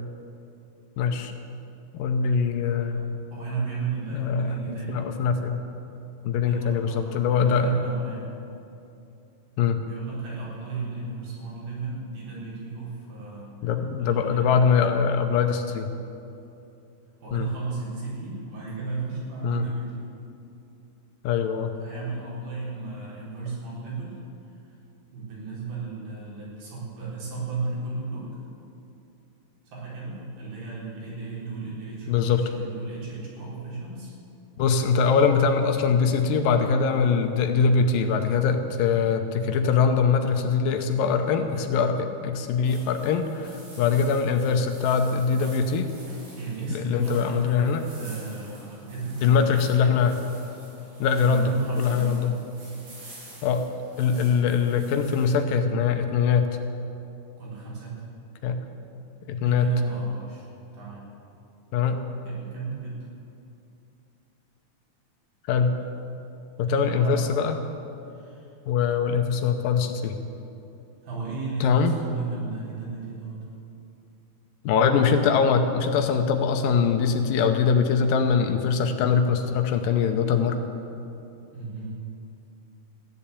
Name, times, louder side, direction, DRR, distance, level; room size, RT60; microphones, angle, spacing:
voice 1, 1.0-1.3 1.9-3.2 4.1-5.6 6.2-7.8 9.6-9.8 13.6-15.9 17.3-17.5 19.4-19.6 21.2-21.7 32.1-32.4 34.6-45.9 46.7-47.8 49.2-50.2 51.0-51.5 51.8-52.3 53.4-53.6 54.0-56.5 58.4-58.6 59.3-59.7 61.7-62.1 65.5-65.7 66.6-67.6 68.7-70.2 71.6-71.9 74.6-80.6, left 6 dB, 75° left, 6 dB, 2.4 m, -22 dB
voice 2, 3.3-5.1 6.4-8.3 9.8-13.7 14.0-14.6 17.2-20.1 21.8-24.2 24.5-24.7 25.1-28.4 29.7-34.1 46.1-49.9 51.2-52.2 57.4-58.1 59.5-60.5 60.7-61.1 62.2-63.1 66.7-67.3 68.1-68.5 71.0-73.5 81.5-82.0, right 3 dB, 85° right, -6 dB, 6.2 m, -34 dB
sound 1, 42.6-55.4, right 1 dB, 65° right, 6.3 m, -48 dB
15.0 x 10.5 x 8.4 m, 2.7 s
omnidirectional pair, 4.3 m